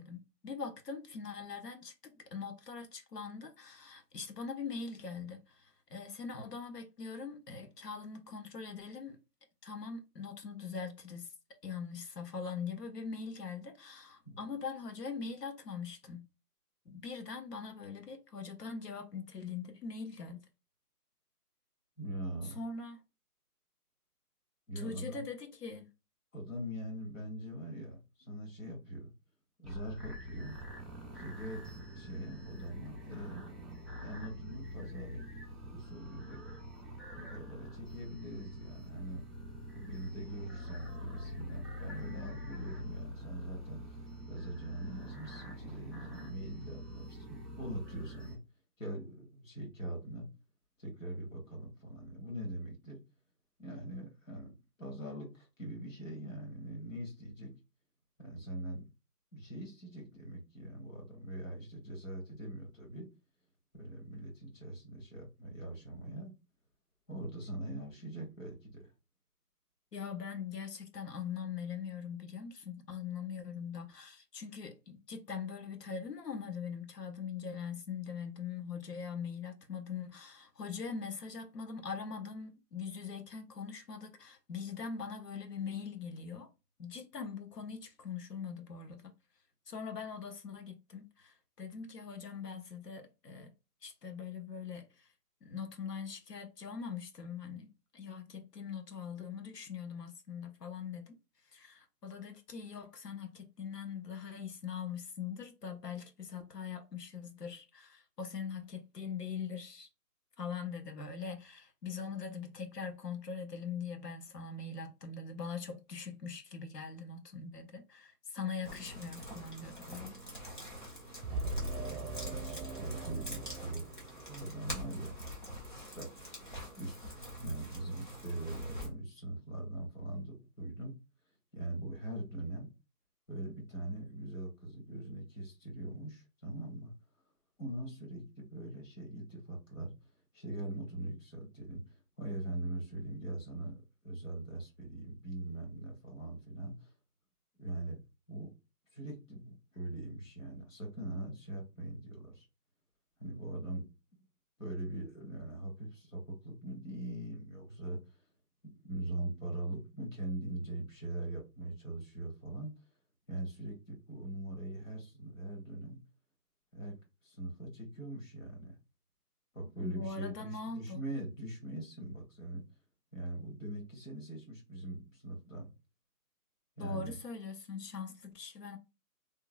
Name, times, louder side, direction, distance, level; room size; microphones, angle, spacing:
voice 1, 0.0-9.2 9.6-11.3 11.6-16.3 16.9-20.4 22.4-23.0 24.8-25.9 69.9-86.5 86.8-89.1 89.7-93.5 93.8-95.1 95.4-101.2 101.5-109.9 110.4-120.2 169.8-171.0 176.8-178.8, left 6 dB, 85° left, 0.8 m, -42 dB
voice 2, 22.0-22.6 24.7-25.2 26.3-29.1 29.6-30.5 31.1-33.4 34.0-35.2 35.7-36.4 37.1-39.2 39.7-44.0 44.3-48.4 48.8-50.3 50.8-53.0 53.6-54.5 54.8-57.6 58.2-58.9 59.3-63.1 63.7-66.4 67.1-68.9 122.1-123.8 124.3-125.1 125.9-126.1 126.8-127.0 127.4-131.0 131.5-132.7 133.3-136.9 137.6-139.9 140.3-141.8 142.2-146.9 147.6-148.0 148.3-148.5 148.9-152.4 153.2-153.9 154.1-154.2 154.6-158.0 158.8-162.7 163.3-166.0 166.7-168.7 169.5-172.6 173.1-175.7 176.8-177.2, right 1 dB, 55° left, 1.4 m, -42 dB
Spaceship without a crew, 29.6-48.4, equal, ahead, 0.4 m, -45 dB
sound 1, 118.6-128.9, equal, 30° left, 0.8 m, -46 dB
sound 2, 121.2-124.7, right 2 dB, 70° right, 0.5 m, -39 dB
3.0 x 2.2 x 2.2 m
figure-of-eight pair, 165°, 47 cm